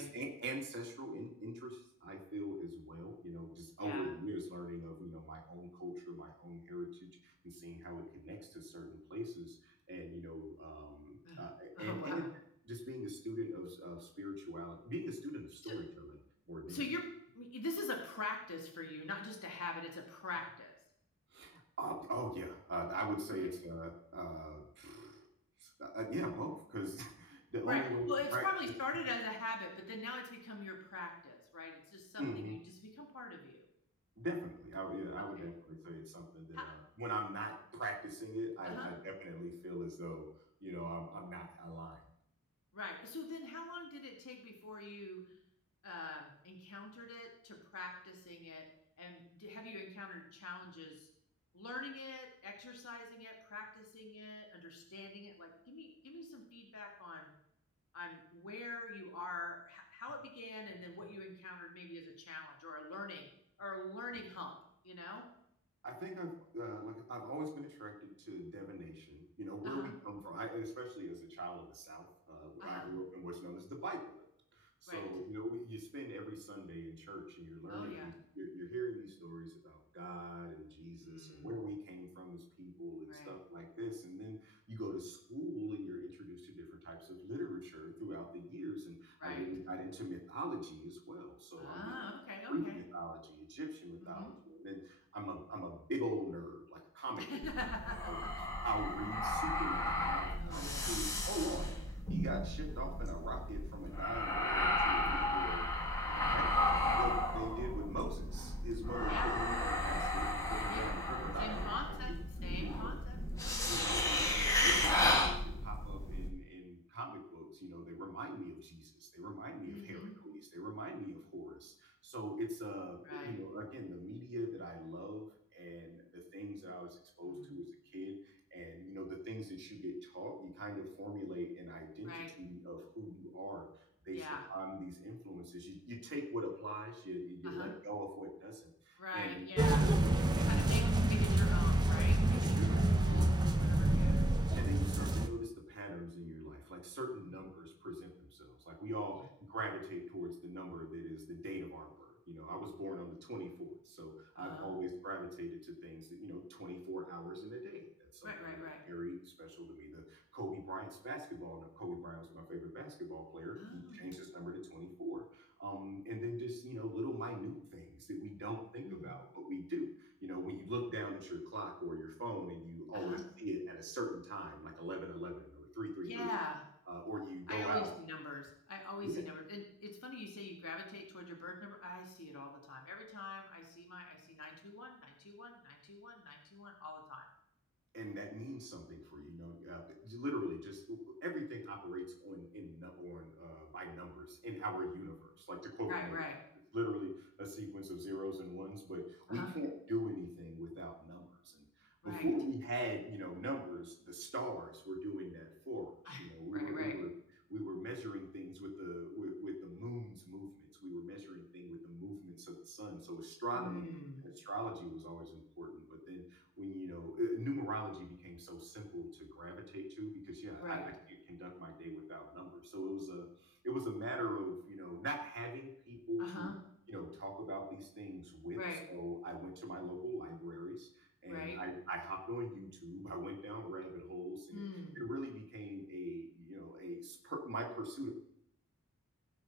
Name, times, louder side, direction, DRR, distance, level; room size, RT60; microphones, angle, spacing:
voice 1, 0.0-12.3 12.7-16.2 16.5-16.8 21.3-25.3 25.6-28.1 28.3-28.5 32.2-32.6 34.2-40.3 40.6-42.0 65.8-74.1 74.6-92.1 92.5-97.2 97.6-97.7 98.1-98.2 98.6-101.8 102.1-105.6 106.2-106.5 106.9-112.0 112.6-112.9 113.7-125.2 125.5-126.9 127.2-127.6 127.9-140.7 142.5-143.4 144.5-158.6 158.9-176.3 176.9-177.9 179.0-179.3 187.9-196.2 196.7-201.3 201.5-207.1 207.5-213.9 214.4-220.9 221.3-226.5 226.9-228.6 228.9-234.6 235.0-238.1, equal, 50° right, 1 dB, 2.0 m, -43 dB
voice 2, 11.8-12.3 15.6-15.8 16.7-17.1 17.3-20.7 27.6-33.7 35.4-35.5 36.5-36.7 38.6-38.9 42.7-45.3 45.8-48.7 49.0-51.1 51.5-57.3 57.9-63.3 63.6-64.5 64.8-65.3 69.6-69.9 72.6-72.9 74.9-75.0 77.7-78.1 81.0-81.5 83.1-83.3 89.2-89.5 91.6-92.8 94.0-94.3 97.2-98.3 100.4-101.1 106.0-106.4 109.1-109.3 110.6-111.0 111.4-112.2 112.4-113.2 113.4-113.5 119.7-120.2 123.0-123.4 127.2-127.5 132.0-132.3 134.1-134.4 137.4-137.7 139.0-139.9 140.4-144.2 147.1-147.3 149.1-149.2 154.4-154.7 158.2-158.8 163.5-164.1 168.8-169.2 172.9-173.2 176.1-176.6 177.5-187.3 195.9-196.4 199.3-199.5 202.0-202.3 206.1-206.2 206.5-207.0 213.5-214.2 220.6-220.8 226.2-226.6 228.6-228.8 231.3-231.6 234.5-235.0, left 3 dB, 90° left, 3 dB, 1.9 m, -45 dB
sound 1, 97.4-116.3, left 1 dB, 15° left, 1.5 m, -34 dB
sound 2, 139.6-145.3, right 1 dB, 20° right, 0.7 m, -29 dB
16.5 x 5.6 x 5.7 m, 0.69 s
head